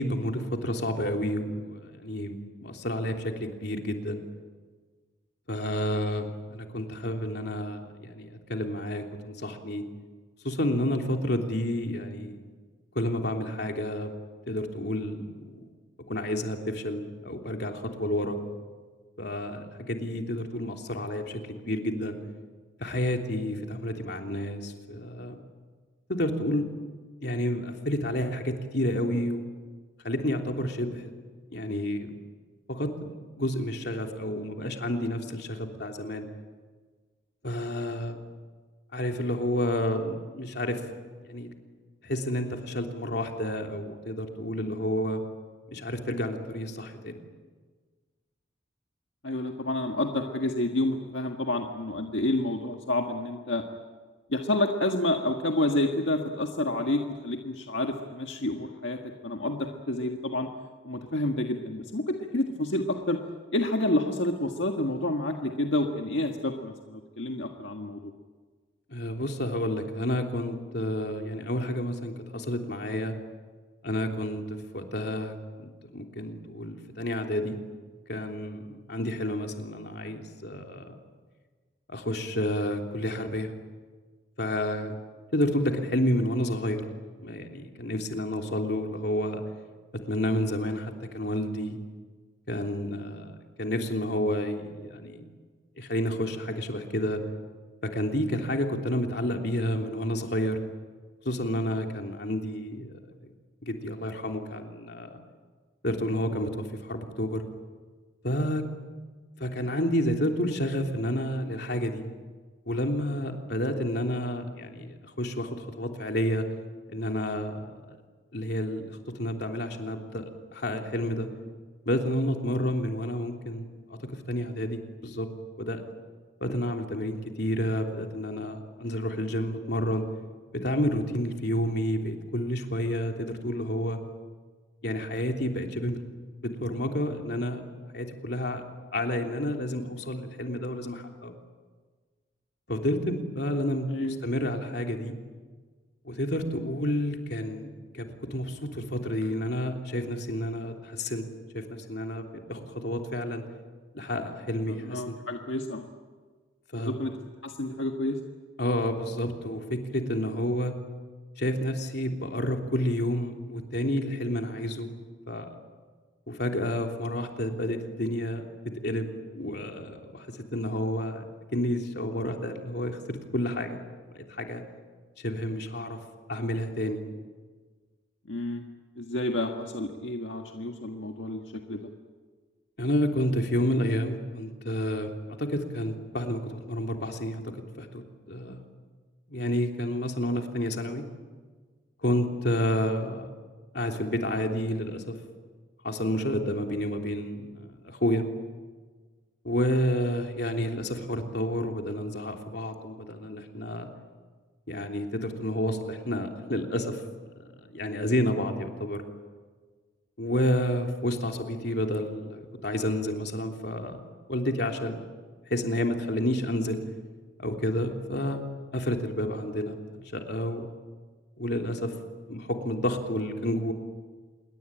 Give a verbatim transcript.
بامُر بفترة صعبة أوي، ويعني مأثّرة عليّا بشكل كبير جدًا، فأنا كنت حابب إن أنا يعني أتكلّم معاك وتنصحني، خصوصًا إن أنا الفترة دي يعني كل ما باعمل حاجة تقدر تقول باكون عايزها بتفشل أو بارجع لخطوة لورا، فالحاجة دي تقدر تقول مأثّرة عليّا بشكل كبير جدًا في حياتي، في تعاملاتي مع الناس، في تقدر تقول يعني قفّلت عليّا حاجات كتيرة أوي، وخلّتني يعتبر شِبه يعني فقدت جزء من الشغف أو ما بقاش عندي نفس الشغف بتاع زمان. ف عارف اللي هو مش عارف يعني تحس إن أنت فشلت مرّة واحدة أو تقدر تقول اللي هو مش عارف ترجع للطريق الصح تاني. أيوه، لأ طبعًا أنا مقدّر حاجة زي دي، ومتفهّم طبعًا إنه قد إيه الموضوع صعب إن أنت يحصل لك أزمة أو كبوة زي كده، فتأثّر عليك وتخلّيك مش عارف تمشّي أمور حياتك، فأنا مقدّر حتّة زي دي طبعًا ومتفهّم ده جدًا. بس ممكن تحكي لي تفاصيل أكتر، إيه الحاجة اللي حصلت وصّلت الموضوع معاك لكده، وكان إيه أسبابها مثلًا لو تكلّمني أكتر عن الموضوع؟ آآ بُص هاقول لك، أنا كنت آه، يعني أول حاجة مثلًا كانت حصلت معايا، أنا كنت في وقتها كنت ممكن تقول في تانية إعدادي، كان عندي حلم مثلًا إن أنا عايز أخُش آه، كُلّية حربية. فتقدر تقول ده كان حلمي من وأنا صغير، ما يعني كان نِفْسي إن أنا أوصل له، اللي هو باتمناه من زمان، حتى كان والدي كان كان نِفْسه إن هو يعني يخلّيني أخُش حاجة شبه كده، فكان دي كانت حاجة كنت أنا متعلّق بيها من وأنا صغير، خصوصًا إن أنا كان عندي جدي الله يرحمه كان تقدر تقول إن هو كان متوفّي في حرب أكتوبر، ف فكان عندي زي تقدر تقول شغف إن أنا للحاجة دي. ولمّا بدأت إن أنا يعني أخُش وآخُد خطوات فعلية إن أنا اللي هي الخطوات اللي أنا أبدأ أعملها عشان أبدأ أحقق الحلم ده، بدأت إن أنا أتمرّن من وأنا ممكن أعتقد في تانية إعدادي بالضبط، بدأت بدأت إن أنا أعمل تمارين كتيرة، بدأت إن أنا أنزل أروح الgym أتمرّن، بقيت أعمل روتين في يومي، بقيت كل شوية تقدر تقول اللي هو يعني حياتي بقت شِبه مت متبرمجة إن أنا حياتي كلّها على إن أنا لازم أوصل للحلم ده ولازم أحققه. ففضلت بقى إن أنا أيوه. مستمر على الحاجة دي، وتقدر تقول كان ك كنت مبسوط في الفترة دي، لإن أنا شايف نفسي إن أنا اتحسنت، شايف نفسي إن أنا بقيت باخد خطوات فعلًا لأحقق حلمي، حاسس آه، إن دي حاجة كويسة. ف بالضبط، إن أنت تتحسّن دي حاجة كويسة. آه، آه، بالضبط، وفكرة إن هو شايف نفسي باقرّب كل يوم والتاني لحلم أنا عايزه، ف وفجأة في مرة واحدة بدأت الدنيا تتقلب، و وحسيت إن هو أكني ش مرة واحدة اللي هو خسرت كل حاجة، بقيت حاجة شِبه مش هاعرف أعملها تاني. إمم. إزاي بقى، حصل إيه بقى عشان يوصل الموضوع للشكل ده؟ أنا كنت في يوم من الأيام كنت أعتقد كان بعد ما كنت باتمرّن بأربع سنين أعتقد في حدود يعني كان مثلًا وأنا في تانية ثانوي، كنت آه، قاعد في البيت عادي للأسف حصل مشادة ما بيني وما بين أخويا، ويعني للأسف الحوار اتطوّر وبدأنا نزعّق في بعض وبدأنا إن إحنا يعني تقدر تقول إن هو وصل إن إحنا للأسف آه، يعني أذينا بعض يعتبر. وفي وسط عصبيتي بدل كنت عايز أنزل مثلًا، فوالدتي عشان بحيث إن هي ما تخلّينيش أنزل أو كده، فقفلت الباب عندنا بتاع الشقة، و وللأسف بحُكم الضغط واللي كان جوا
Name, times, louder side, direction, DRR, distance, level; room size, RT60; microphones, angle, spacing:
voice 1, 0.0-4.2 5.5-9.8 10.4-12.4 12.9-14.1 14.5-15.6 16.1-18.4 19.2-22.2 22.8-25.4 26.1-26.7 27.2-29.5 30.0-31.1 31.5-32.2 32.7-33.1 33.4-36.3 37.4-38.2 38.9-40.8 41.2-41.5 42.0-45.2 45.7-47.2 68.9-73.1 73.8-77.5 78.1-81.0 81.9-83.5 84.4-85.0 85.3-86.8 87.2-89.4 90.1-91.8 92.5-95.3 95.8-97.2 97.8-100.6 101.2-103.0 103.6-105.2 105.8-107.4 108.2-108.6 109.4-112.0 112.7-116.4 116.9-118.0 118.3-120.2 120.5-121.3 121.8-125.3 125.6-125.8 126.4-130.0 130.6-134.0 134.8-136.0 136.4-137.6 137.9-138.6 138.9-141.4 142.7-145.1 146.0-147.7 147.9-151.2 151.5-153.4 153.9-155.2 156.7-157.0 158.6-160.7 161.4-164.9 165.3-165.5 166.3-168.5 168.8-173.8 174.1-174.6 175.2-176.0 176.3-177.0 182.8-187.4 187.8-188.6 189.3-191.0 192.0-193.4 193.7-195.2 195.8-198.2 199.4-203.9 204.7-207.0 207.6-209.0 210.2-214.0 214.3-215.0 215.5-216.8 217.4-218.5 218.7-220.7 221.4-221.9 222.3-223.7, left 1 dB, 60° left, 3 dB, 3.2 m, -30 dB
voice 2, 49.2-53.6 54.3-60.5 60.8-63.2 63.5-68.0 143.9-144.2 154.8-155.9 156.7-157.1 157.4-158.2 160.0-160.1 178.3-178.6 179.0-181.9, left 1 dB, 80° left, 3 dB, 1.7 m, -29 dB
27.5 x 22.0 x 9.0 m, 1.4 s
head